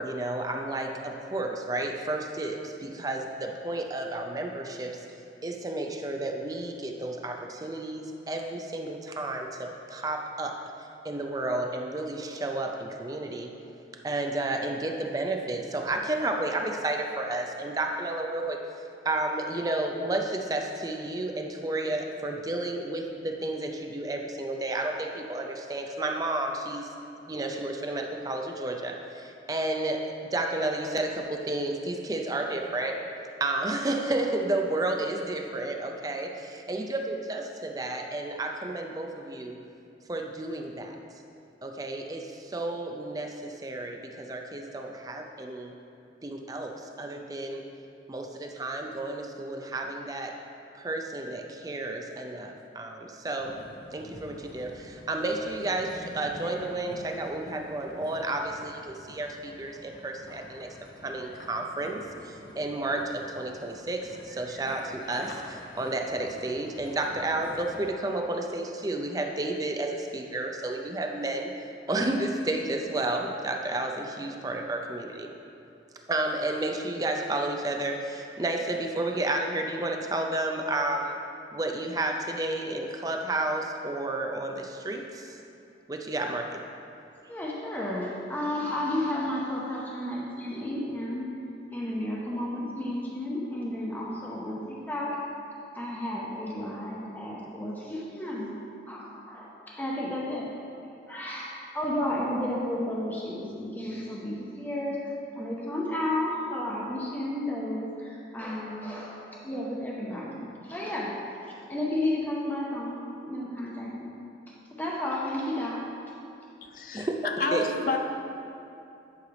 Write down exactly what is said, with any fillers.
You know, I'm like, of course, right? First dibs, because the point of our memberships is to make sure that we get those opportunities every single time to pop up in the world and really show up in community and uh, and get the benefits. So I cannot wait. I'm excited for us. And Doctor Miller, real quick, um, you know, much success to you and Toria for dealing with the things that you do every single day. I don't think people understand, because my mom, she's, you know, she works for the Medical College of Georgia. And Doctor Miller, you said a couple things. These kids are different. Um, the world is different, okay? And you do have to adjust to that. And I commend both of you for doing that, okay? It's so necessary because our kids don't have anything else other than most of the time going to school and having that person that cares enough. Um, so thank you for what you do. Um, make sure you guys uh, join the link, check out what we have going on. Obviously, you can see our speakers in person at the next upcoming conference in March of twenty twenty-six. So shout out to us on that TEDx stage. And Doctor Al, feel free to come up on the stage too. We have David as a speaker, so we do have men on the stage as well. Doctor Al is a huge part of our community. Um, and make sure you guys follow each other. Nysa, before we get out of here, do you want to tell them um, what you have today in Clubhouse or on the streets? What you got, Martha? Yeah, sure. Uh, I do have my Clubhouse room at ten a m and the Miracle Moments Mansion, and then also on TikTok, I have a live at four p m And I think that's it. Oh, y'all, and we get a full photo shoot this weekend, so be here when they come out, so I'll be sharing those, um, yeah, with everybody. So yeah, and if you need to customize something, you know, contact me. So that's all. Thank you, Doc.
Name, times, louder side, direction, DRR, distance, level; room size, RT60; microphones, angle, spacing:
voice 1, 0.0-4.9 5.4-10.6 11.0-13.5 14.0-18.6 19.0-26.9 27.3-30.1 30.3-33.0 33.4-39.6 40.1-41.0 41.6-45.7 46.2-47.6 48.1-50.3 50.8-53.6 53.9-60.7 61.0-71.5 71.9-75.3 76.1-81.2 81.5-85.4 85.9-86.6 116.9-117.2 117.5-117.7, right 2 dB, 20° right, 3 dB, 0.4 m, -31 dB
sound 1, 53.4-67.9, left 1 dB, 80° left, 0.8 m, -47 dB
voice 2, 87.3-91.3 91.7-95.2 95.7-98.6 98.9-100.5 101.1-114.2 114.5-115.8, left 1 dB, 10° left, -4 dB, 0.7 m, -32 dB
voice 3, 116.6-118.0, left 3 dB, 50° left, 4 dB, 0.4 m, -30 dB
9.5 x 3.3 x 5.0 m, 2.7 s
head